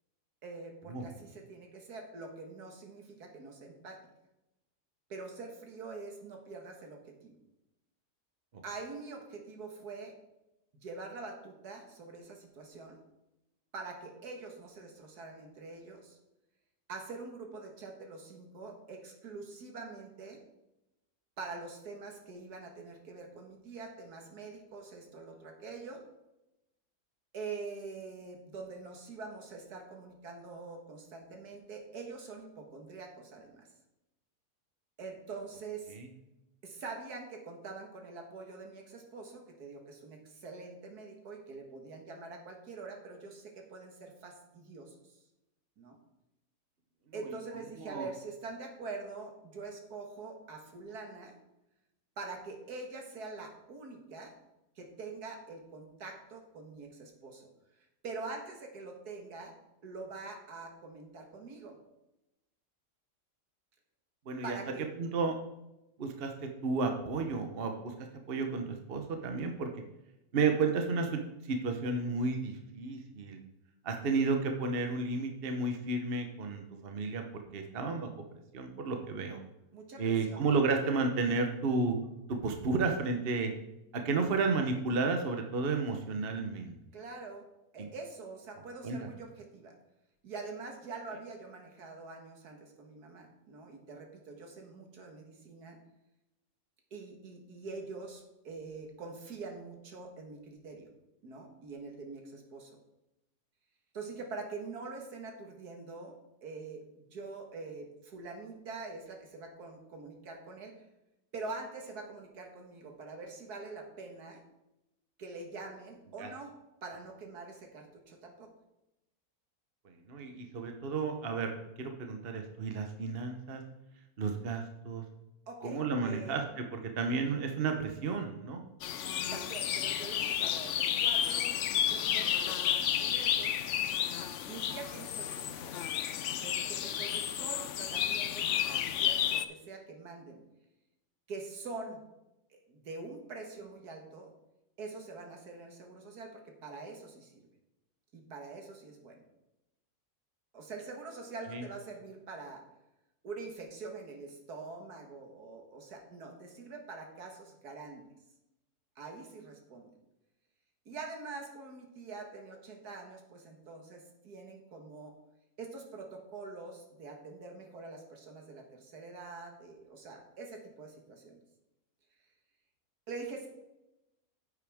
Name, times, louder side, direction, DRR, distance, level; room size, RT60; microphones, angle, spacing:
voice 1, 0.4-4.0 5.1-7.3 8.6-10.1 10.8-13.0 13.7-16.2 16.9-20.4 21.4-26.0 27.3-33.7 35.0-36.0 36.6-45.0 45.8-46.0 47.1-51.3 52.2-54.3 54.8-57.5 58.0-59.5 59.8-61.8 64.4-64.9 79.7-80.5 86.9-87.4 87.7-89.7 90.2-95.8 96.9-100.9 101.2-102.7 103.9-106.1 106.4-106.8 107.1-110.8 111.3-114.4 115.2-116.5 116.8-118.5 125.5-126.3 128.9-131.6 131.9-133.6 134.5-135.8 136.4-140.4 141.3-142.0 142.5-144.3 144.8-147.4 148.1-149.2 150.5-152.6 153.2-158.0 159.0-159.9 160.9-165.1 165.6-171.4 173.1-173.5, right 3 dB, 85° right, 2 dB, 2.1 m, -45 dB
voice 2, 64.3-64.6 65.0-65.4 66.0-69.7 70.3-71.2 71.5-73.4 73.8-78.1 78.5-79.4 80.0-82.0 82.3-83.5 83.9-86.8 88.8-89.0 116.2-116.3 120.1-123.6 124.2-125.0 125.6-126.4 126.7-128.6 151.5-151.6, right 4 dB, 45° right, 5 dB, 1.1 m, -32 dB
sound 1, 128.8-139.5, left 10 dB, 65° left, 0.8 m, -31 dB
10.0 x 8.3 x 3.5 m, 0.91 s
omnidirectional pair, 1.6 m